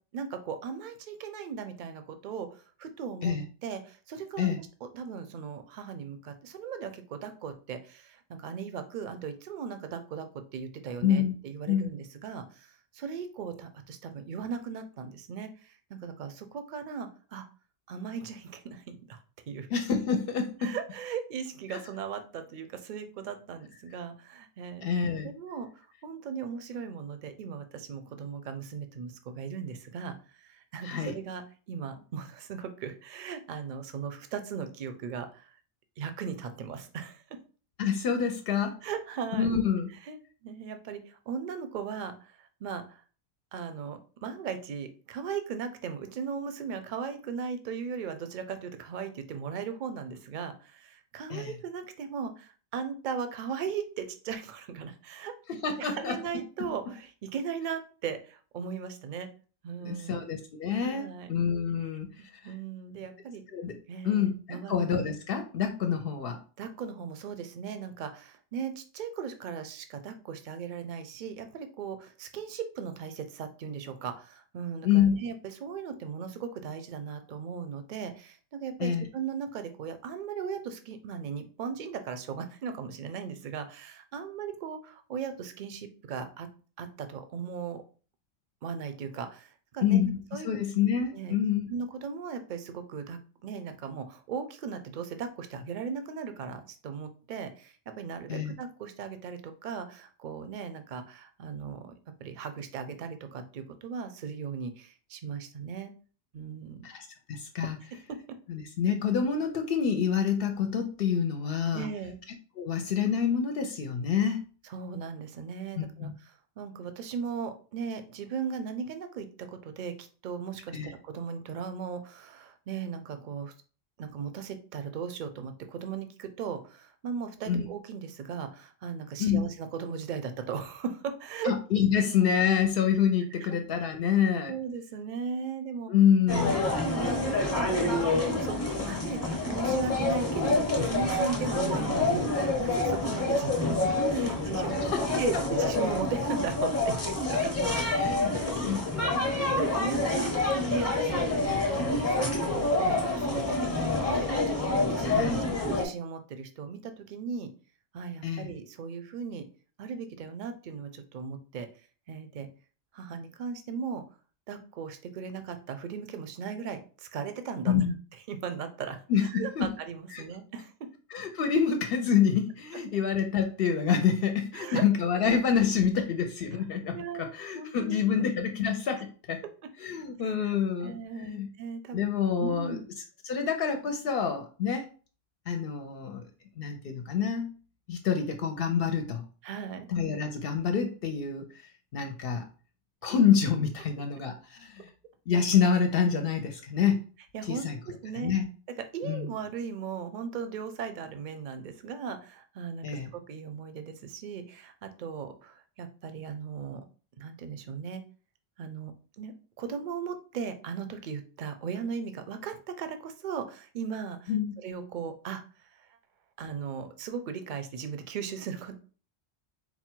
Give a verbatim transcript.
なんかこう甘えちゃいけないんだみたいなことをふと思っええ、て、それからええ。私お多分その母に向かって、それまでは結構抱っこって、なんか姉曰く、あといつもなんか抱っこ抱っこって言ってたよねっうん、て言われるんうん。ですが、それ以降、た私多分言わなくなったんですね。なんかだからそこから、あ、甘えちゃいけないんだっていう意識が備わったというか、末っ子だったんですが、えええ、でも、ほんとに面白いもので、今私も子供が娘と息子がいるんですが、なんかはい。それが今ものすごくあの、そのふたつの記憶が役に立ってます。あ、そうですか？はい。うん。ね、やっぱり女の子は、ま、あの、万が一可愛くなくても、うちの娘は可愛くないというよりは、どちらかというと可愛いって言ってもらえる方なんですが、可ええ。愛くなくても、あんたは可愛いってちっちゃい頃から言ってあげないといけないなって思いましたね。ううん、ーん。そうですね。はい。うーん。うん、で、やっぱりですか、でええ、うん、抱っこはどうですか？抱っこの方は。抱っこの方もそうですね。なんか、ね、ちっちゃい頃からしか抱っこしてあげられないし、やっぱりこう、スキンシップの大切さっていうんでしょうか。うん、だからね、うん。やっぱりそういうのってものすごく大事だなと思うので、なんかやっぱり自ええ、分の中でこう、やあんまり親とスキンまあね、日本人だからしょうがないのかもしれないんですが、あんまりこう、親とスキンシップがああったとは思わないというか、なんかね、うん、そうでそういう風にすね。うね、自ん。分の子供はやっぱりすごくだね、なんかもう大きくなってどうせ抱っこしてあげられなくなるからちと思って、やっぱりなるべくええ、抱っこしてあげたりとか、こうね、なんかあの、やっぱりハグしてあげたりとかっていうことはするようにしましたね。うん。あ、そうですか。そうですね、子供の時に言われたことっていうのえは、え。結構忘れないものですよね。そうなんですね。だから、うんうん。なんか私もね、自分が何気なく言ったことで、きっともしかしたらええ、子供にトラウマをね、なんかこう、なんか持たせたらどうしようと思って子供に聞くと、ま、もうふたりともうん、大きいんですが、あ、なんか幸うん。せな子供時代だったと。あ、いいですね。そういう風に言ってくれたらね。そうですね。でも、うーん。ね、ほんとにそこはね、申し訳ないけれども、繊細でもあるので、やっぱりそこはね、自分に自信を持て自信を持てるんだろうっていうか、うん、やっぱり言わないとね、私娘に言ってる時に自分に自信を持ってる人を見た時に、ああ、やっぱええ、りそういう風にあるべきだよなっていうのはちょっと思って、ええ、で、母に関しても抱っこをしてくれなかった、振り向けもしないぐらい疲れてたんだなっうん。て今になったら分かりますね。振り向かずに言われたっていうのがね、なんか笑い話みたいですよね、ないや、んか。ほんとに。自分でやる気なさいって。うえん。え、ね、多分でも、うん。そそれだからこそ、ね、あの、なんていうのかな、一人でこう頑張ると、はい。頼らず頑張るっていう、なんか根性みたいなのが養われたんじゃないですかね。いや、ほんと小さい頃ですね。からね。だからいいもうん。悪いもほんと両サイドある面なんですが、ああ、なんかすええ、ごくいい思い出ですし、あとやっぱりあの、何て言うんでしょうね、あの、ね、子供を持ってあの時言った親の意味が分かったからこそ、今うん。それをこう、あ、あの、すごく理解して自分で吸収するこ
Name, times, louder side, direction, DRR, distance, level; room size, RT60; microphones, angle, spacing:
voice 1, 0.1-3.4 3.6-10.3 10.5-17.5 17.9-19.2 19.5-19.7 20.6-24.9 25.2-35.6 36.0-37.2 38.8-39.5 40.1-43.0 43.5-59.3 59.6-60.2 60.7-61.3 62.4-63.4 63.9-64.8 66.6-86.5 86.8-87.8 88.6-90.6 91.1-91.3 91.7-105.9 106.3-106.8 107.6-108.2 111.7-112.2 114.7-123.5 124.0-131.5 133.4-133.6 134.0-134.1 134.5-135.9 136.4-148.1 148.3-150.3 150.7-157.5 157.9-159.5 159.8-161.7 162.1-162.5 162.9-164.0 164.5-167.8 168.3-170.9 174.5-174.8 176.5-176.6 176.9-178.0 180.2-182.1 182.4-182.9 189.4-189.9 197.3-198.3 198.8-206.8 207.2-208.0 208.6-209.3 209.6-214.3 214.6-215.4 215.7-215.9 216.4-218.8, right 6 dB, 55° right, 9 dB, 0.6 m, -37 dB
voice 2, 11.0-11.4 11.7-11.9 19.7-20.8 21.7-21.8 24.8-25.3 30.8-31.1 37.8-38.8 39.4-39.9 51.3-51.5 55.5-56.7 59.8-62.1 62.4-62.5 63.5-63.8 64.0-66.4 74.8-75.1 78.8-79.0 89.8-90.2 90.4-91.7 98.3-98.5 106.8-107.8 108.5-111.9 112.6-114.4 115.8-116.1 120.7-120.9 127.5-127.6 129.2-129.4 131.4-134.5 135.9-136.6 144.8-145.4 148.0-148.8 155.0-155.4 158.2-158.5 167.7-167.9 169.1-169.7 170.1-170.2 171.1-179.4 179.8-181.5 181.9-182.8 183.2-184.9 185.5-186.2 186.6-187.5 187.9-189.2 189.9-192.4 193.0-194.9 195.3-197.0 197.4-197.8 198.1-198.5 199.0-199.3 202.8-203.1 214.3-214.5, left 7 dB, 65° left, 5 dB, 0.7 m, -27 dB
sound 1, 136.3-155.8, left 2 dB, 15° left, 0.7 m, -27 dB
4.1 x 2.1 x 4.4 m, 0.38 s
omnidirectional pair, 1.1 m